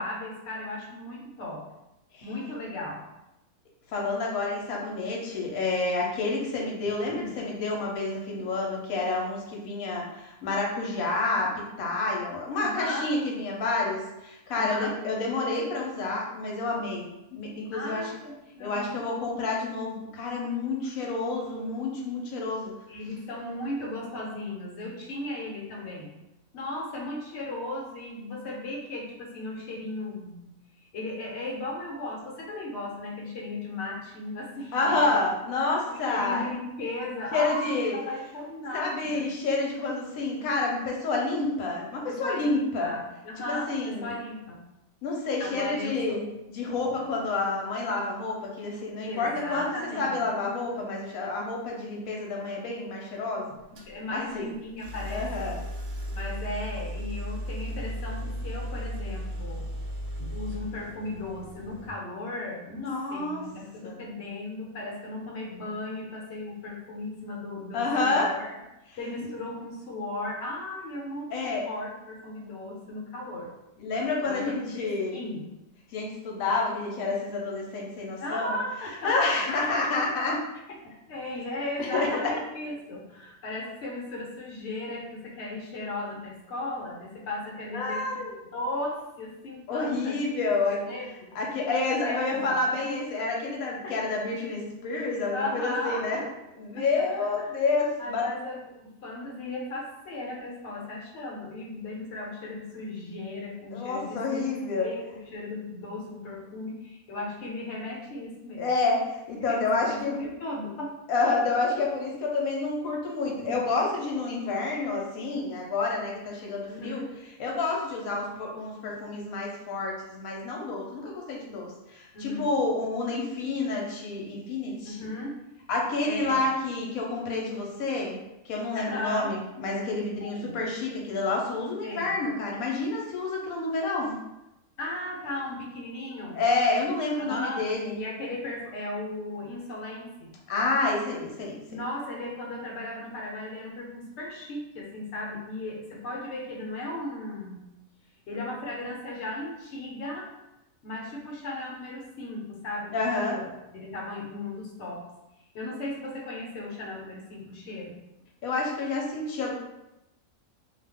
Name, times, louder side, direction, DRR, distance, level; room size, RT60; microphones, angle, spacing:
voice 1, 0.0-1.6 2.2-3.0 7.1-7.3 12.6-13.1 14.5-15.0 17.7-19.0 22.9-26.1 26.5-30.5 30.8-35.1 35.9-39.3 42.0-44.6 45.4-46.2 49.0-50.2 53.9-55.3 56.1-59.7 60.2-68.5 69.0-71.3 71.6-73.5 74.2-74.4 74.7-75.5 78.2-80.1 80.8-88.0 88.5-90.2 90.6-91.3 92.0-92.6 93.8-94.0 95.3-96.3 96.7-97.0 97.4-97.5 98.0-104.4 104.7-105.0 105.3-108.7 109.4-110.9 113.4-113.6 116.7-117.1 122.1-122.5 124.8-125.3 126.0-126.4 128.7-129.3 130.2-130.6 131.8-132.1 134.8-136.4 137.2-137.6 137.9-140.3 141.7-147.6 148.3-150.3 150.8-152.9 153.3-153.4 153.7-155.0 155.5-158.0, left 2 dB, 60° left, -2 dB, 0.9 m, -36 dB
voice 2, 3.9-18.1 18.6-22.7 34.7-36.5 37.3-37.9 38.7-43.0 43.5-44.2 45.0-46.2 46.5-53.5 54.1-54.5 55.1-55.6 62.7-63.5 63.8-64.0 67.7-68.3 71.3-71.7 73.8-75.2 75.9-78.6 79.0-80.4 81.8-82.2 87.7-88.3 89.7-90.8 91.3-96.2 96.6-98.3 103.7-104.9 108.6-110.2 111.1-117.0 117.4-125.1 125.7-128.2 128.4-134.2 136.3-138.0 140.5-141.8 152.9-153.4 158.4-159.5, left 3 dB, 85° left, -1 dB, 1.0 m, -29 dB
sound 1, 53.8-53.9 54.8-61.9, equal, 85° right, 1.1 m, -35 dB
2.5 x 2.3 x 3.4 m, 0.92 s
omnidirectional pair, 1.5 m